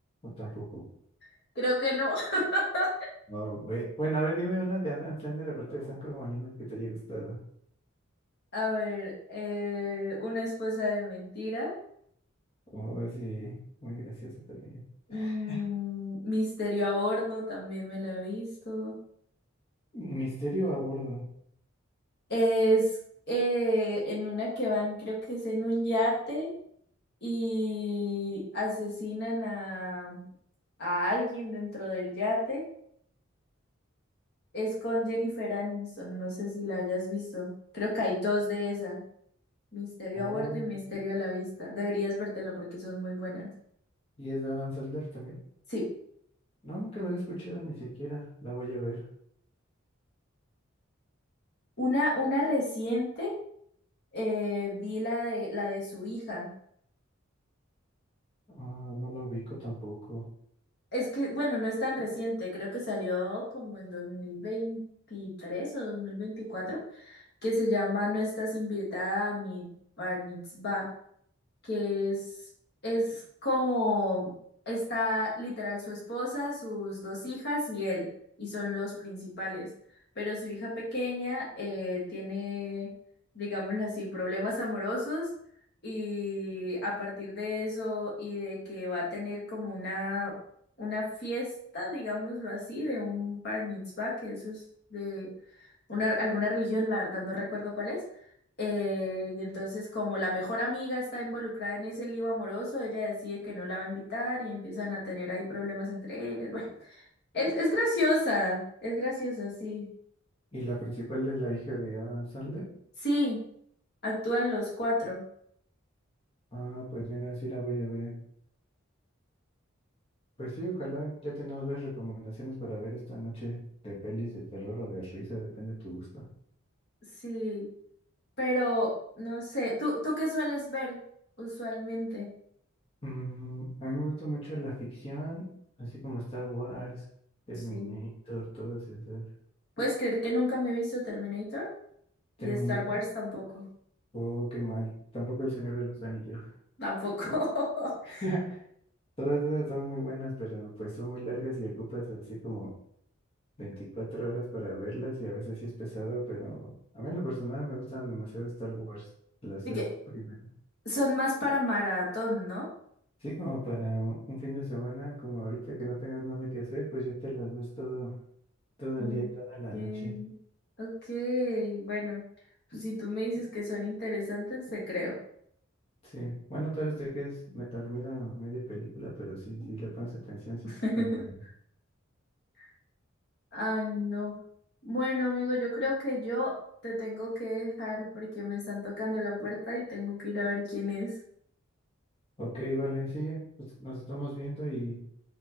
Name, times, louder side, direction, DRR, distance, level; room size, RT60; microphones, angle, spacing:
voice 1, 0.2-0.9 3.3-7.4 12.7-13.6 13.8-14.8 15.1-15.6 19.9-21.2 40.1-40.9 44.2-45.4 46.6-49.0 58.5-60.2 110.5-112.7 116.5-118.2 120.4-126.2 133.0-135.5 135.8-137.0 137.5-139.2 142.4-143.0 144.1-146.5 148.2-148.6 149.2-152.7 153.6-159.1 159.4-159.8 160.1-160.4 163.2-168.1 168.8-170.1 176.0-181.2 192.4-195.0, right 1 dB, 25° left, -7 dB, 1.4 m, -35 dB
voice 2, 1.5-3.1 8.5-11.7 15.1-19.0 22.3-22.9 23.3-26.5 27.2-30.2 30.8-32.6 34.5-39.0 39.7-43.5 45.7-45.9 51.8-53.3 54.1-56.5 60.9-64.8 65.1-69.7 70.0-70.9 71.6-72.2 72.8-74.3 74.6-78.1 78.4-79.7 80.1-82.9 83.3-85.3 85.8-90.4 90.8-94.6 94.9-95.3 95.9-98.0 98.6-107.0 107.3-109.9 113.0-113.4 114.0-115.2 127.2-127.7 128.4-131.0 131.4-132.3 137.7-138.0 139.8-141.7 142.4-143.7 146.8-148.2 159.6-159.8 160.8-162.7 169.0-169.2 169.7-170.3 170.8-172.2 172.7-175.2 179.6-179.7 180.6-181.2 182.6-182.7 183.5-184.3 184.8-186.5 186.8-191.1, left 1 dB, 50° left, -5 dB, 1.6 m, -31 dB
4.5 x 3.6 x 2.9 m, 0.67 s
head